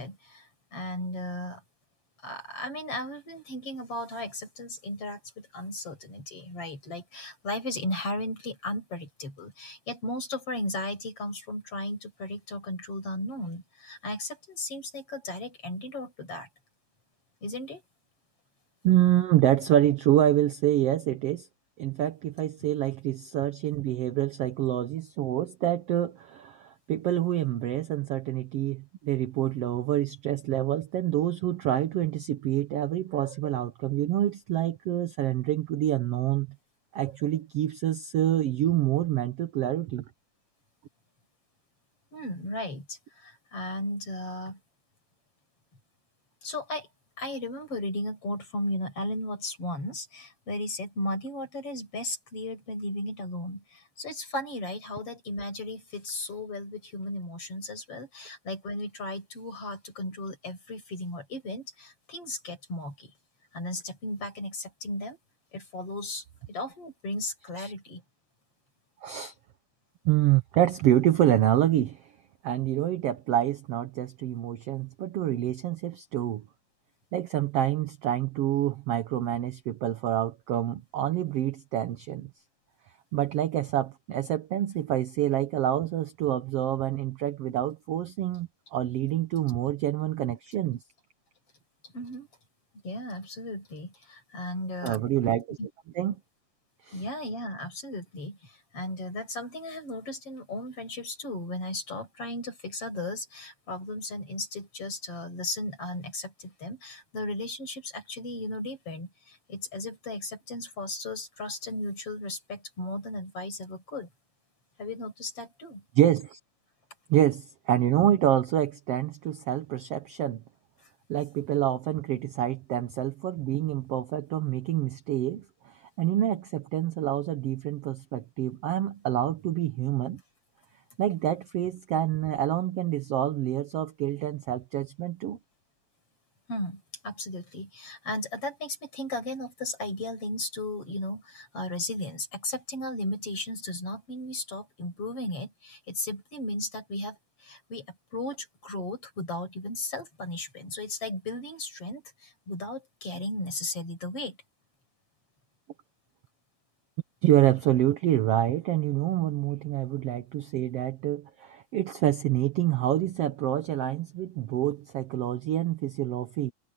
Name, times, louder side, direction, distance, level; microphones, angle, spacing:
voice 1, 0.0-1.6 2.2-16.5 17.4-17.8 42.1-44.6 46.4-46.9 47.2-63.1 63.5-65.2 65.5-68.0 91.8-92.3 92.8-95.0 95.6-95.7 96.9-114.1 114.8-115.8 136.5-154.4, left 1 dB, 45° left, 7.3 m, -35 dB
voice 2, 18.8-21.5 21.8-36.5 36.9-40.0 67.6-67.7 69.0-69.3 70.0-72.0 72.4-76.4 77.1-82.3 83.1-90.8 94.8-95.6 96.0-96.2 96.8-97.0 116.0-116.4 117.1-120.4 121.1-130.2 131.0-135.4 157.2-166.5, right 12 dB, 70° right, 1.5 m, -27 dB
omnidirectional pair, 3.8 m